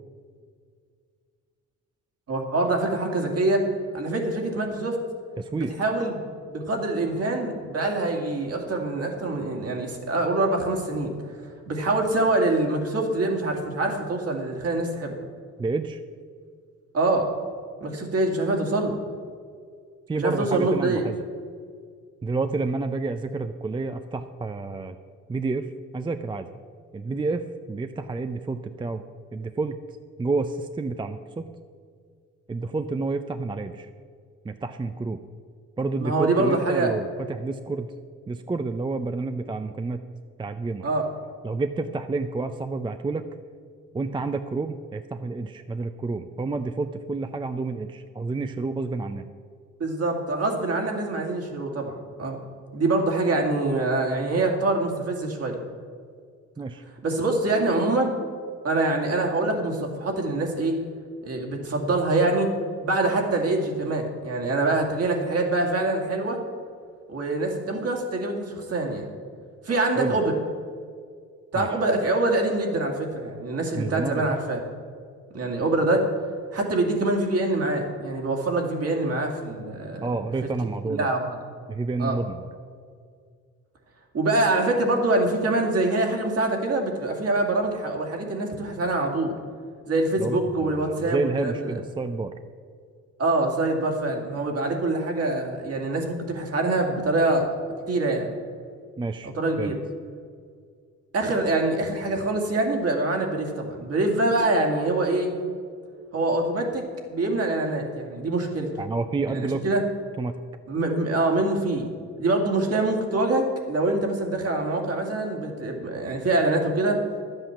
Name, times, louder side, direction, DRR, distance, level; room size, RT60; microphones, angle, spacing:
voice 1, 2.3-3.7 3.9-5.0 5.5-6.2 6.5-11.1 11.7-15.2 16.9-17.3 17.8-19.0 20.1-21.0 36.0-36.9 40.8-41.1 49.8-52.4 52.7-55.6 57.0-58.2 58.6-60.8 61.2-62.5 62.8-66.4 67.1-69.1 69.6-70.3 71.5-74.6 75.3-76.1 76.5-80.1 80.9-81.4 82.0-82.2 84.1-89.4 89.9-91.8 93.2-97.5 97.9-98.3 99.4-99.8 101.1-105.3 106.1-106.8 107.1-108.7 109.3-109.8 110.7-117.0, right 2 dB, 55° right, 1 dB, 2.4 m, -25 dB
voice 2, 5.4-5.7 15.6-16.0 20.1-21.2 22.2-25.0 25.3-25.7 25.9-26.5 26.9-29.0 29.3-29.8 30.2-31.4 32.5-33.9 34.4-35.2 35.8-37.9 38.3-40.0 40.4-40.9 41.4-43.2 43.9-49.3 56.6-56.8 70.0-70.2 71.5-71.8 73.8-74.3 80.0-81.1 81.7-82.4 90.2-92.3 99.0-99.3 99.6-99.7 108.8-109.6 110.2-110.4, right 3 dB, 15° right, 9 dB, 0.5 m, -29 dB
11.0 x 8.0 x 7.1 m, 2.1 s
cardioid pair, 90°, 30 cm